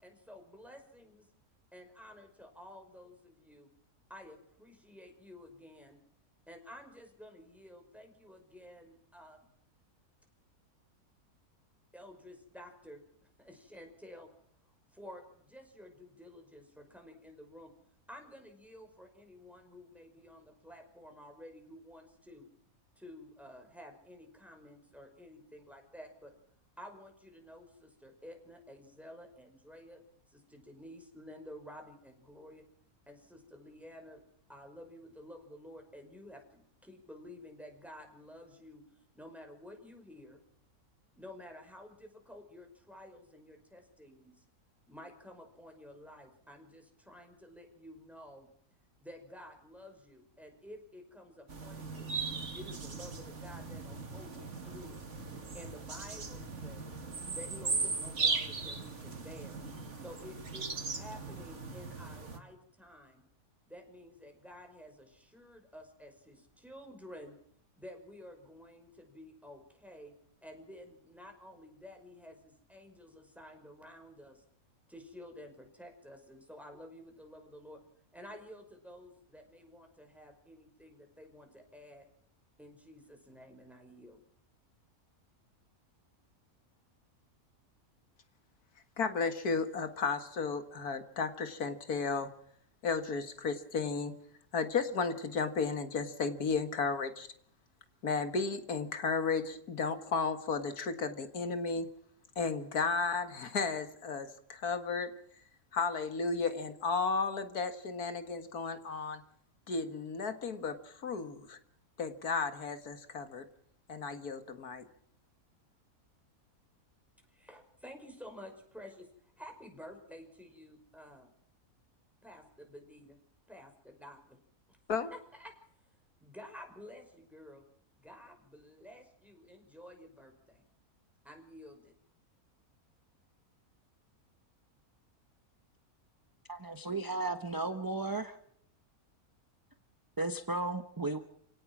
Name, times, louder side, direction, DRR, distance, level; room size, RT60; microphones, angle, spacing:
voice 1, 0.0-1.3 1.7-3.7 4.1-6.0 6.5-9.5 11.9-14.3 14.9-17.7 18.1-22.5 23.0-26.3 26.8-30.0 30.3-32.6 33.1-34.2 34.5-38.8 39.1-40.4 41.2-44.4 44.9-48.5 49.0-52.1 52.5-55.0 55.5-57.0 57.3-59.6 59.9-63.2 63.7-67.3 67.8-70.1 70.4-74.4 74.9-77.8 78.1-82.0 82.6-84.2 117.3-119.1 119.4-121.3 122.2-123.2 123.5-124.4 125.1-125.5 125.8-125.9 126.2-127.6 128.0-130.6 131.2-131.9, left 1 dB, ahead, 3 dB, 5.4 m, -52 dB
sound 1, 51.5-62.4, right 4 dB, 50° right, 2.3 m, -38 dB
voice 2, 89.0-92.3 92.8-94.2 94.5-97.3 98.0-101.9 102.4-105.1 105.7-109.2 109.7-111.6 112.0-113.5 113.9-114.9 124.9-125.1, left 4 dB, 90° left, 9 dB, 2.2 m, -34 dB
voice 3, 136.5-138.3 140.2-141.2, right 2 dB, 15° right, 8 dB, 1.0 m, -34 dB
28.5 x 17.5 x 6.1 m, 0.68 s
omnidirectional pair, 1.6 m